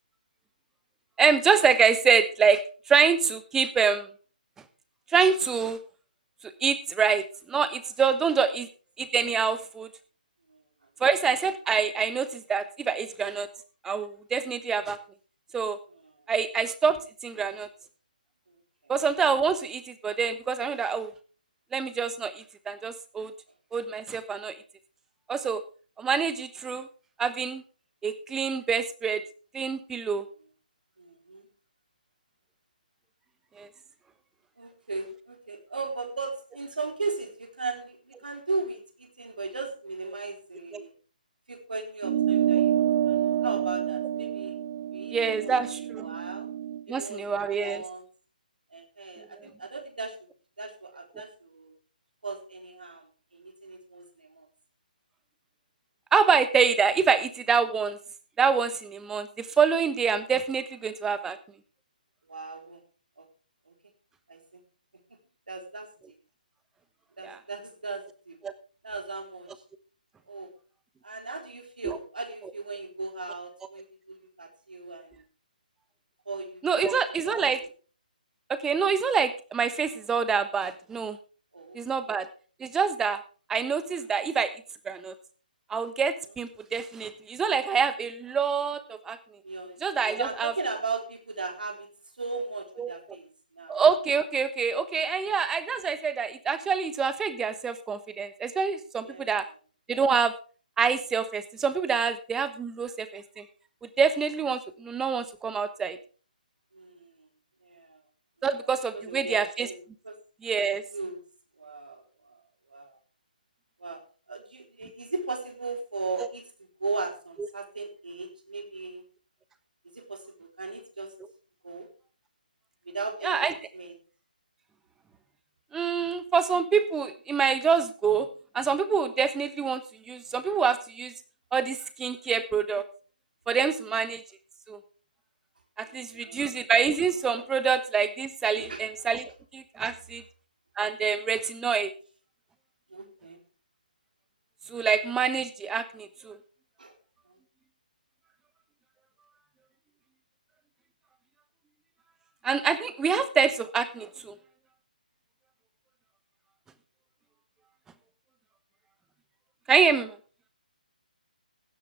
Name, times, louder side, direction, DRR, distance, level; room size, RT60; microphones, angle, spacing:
voice 1, 1.2-2.6 2.9-4.1 5.1-5.8 6.4-7.2 7.5-8.7 9.0-9.9 11.0-13.5 13.8-15.0 15.5-15.8 16.3-17.7 18.9-21.1 21.7-23.3 23.7-24.6 25.3-25.6 26.0-26.9 27.2-27.6 28.0-29.2 29.5-30.2 33.6-33.7 40.7-40.8 45.1-46.1 46.9-47.8 56.1-58.0 58.4-61.4 67.2-67.4 71.8-72.0 76.6-77.6 78.5-81.2 81.7-82.3 82.6-83.2 83.5-84.5 84.8-85.1 85.7-89.2 89.8-90.5 92.8-92.9 93.7-99.4 99.9-100.3 100.8-103.4 104.0-106.0 108.4-109.7 110.4-110.8 123.2-123.5 125.7-128.3 128.5-129.8 130.1-131.1 131.5-132.8 133.5-134.2 134.7-134.8 135.8-139.2 139.5-140.2 140.8-141.9 144.7-146.4 152.4-154.3 159.7-160.2, right 6 dB, 10° right, 12 dB, 1.1 m, -26 dB
voice 2, 31.0-31.5 34.6-40.9 41.5-42.7 43.1-44.5 44.9-45.2 45.4-46.5 46.9-48.1 48.7-50.1 50.6-51.7 52.2-54.5 62.3-62.8 63.2-63.3 63.7-63.8 64.3-64.6 65.5-66.2 67.2-68.4 68.8-69.5 70.3-70.5 71.0-75.2 76.3-77.0 77.6-77.7 81.5-82.1 89.4-89.8 90.2-91.9 92.2-93.3 93.5-93.8 99.0-99.5 106.7-107.3 107.6-108.0 108.4-108.7 108.9-109.8 110.0-110.2 110.9-111.2 111.6-112.4 112.7-113.0 113.8-114.0 114.3-116.5 116.8-119.0 119.9-121.1 121.6-121.9 122.9-123.4 123.7-124.0 135.8-136.5 138.6-138.9 142.9-143.4 144.7-144.8 146.8-146.9 147.3-147.4, right 3 dB, 75° right, 3 dB, 4.0 m, -37 dB
sound 1, 42.0-46.8, right 11 dB, 40° right, 0.5 m, -27 dB
16.5 x 11.5 x 3.5 m, 0.38 s
figure-of-eight pair, 140°, 5 cm